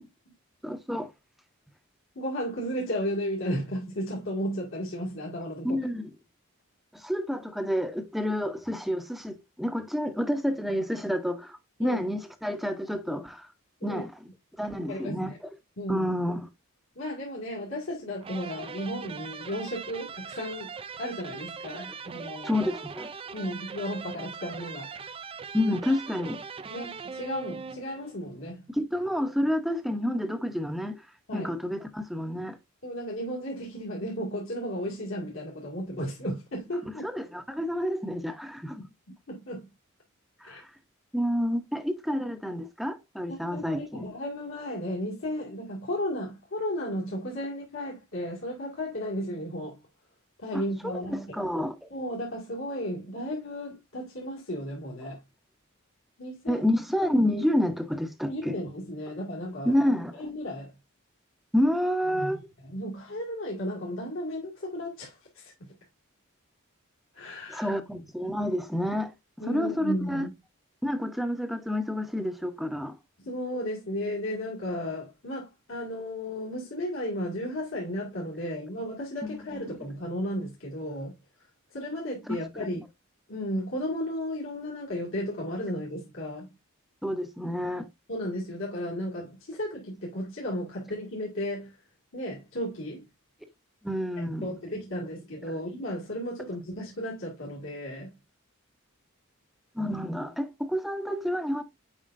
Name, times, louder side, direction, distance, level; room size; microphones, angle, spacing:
voice 1, 0.6-1.1 5.6-6.1 6.9-13.5 13.8-14.1 14.6-15.3 15.9-16.5 21.7-21.9 22.4-23.1 25.5-26.4 28.7-31.0 31.3-32.6 37.0-38.8 40.4-40.6 41.1-44.0 50.5-51.9 56.5-58.5 59.6-60.2 61.5-62.4 67.5-69.1 69.5-70.3 70.8-73.0 79.2-79.8 82.3-82.8 87.0-87.9 93.8-94.5 95.5-95.6 99.7-101.6, equal, ahead, 0.8 m, -29 dB
voice 2, 2.2-5.8 11.8-12.0 13.8-14.0 14.9-15.4 15.8-16.1 17.0-20.7 21.0-22.6 23.3-24.9 26.7-28.7 31.3-31.5 32.8-37.0 39.3-39.7 40.4-40.6 43.3-49.8 50.4-51.3 51.9-55.2 56.2-56.6 58.3-59.7 60.2-60.8 62.1-62.3 62.6-65.7 67.1-67.7 69.4-70.3 73.2-81.1 81.7-82.8 83.3-86.5 88.1-91.8 92.1-93.0 94.4-98.2, equal, 65° left, 2.1 m, -34 dB
sound 1, 18.2-28.2, right 5 dB, 25° right, 0.4 m, -40 dB
7.3 x 5.0 x 2.5 m
head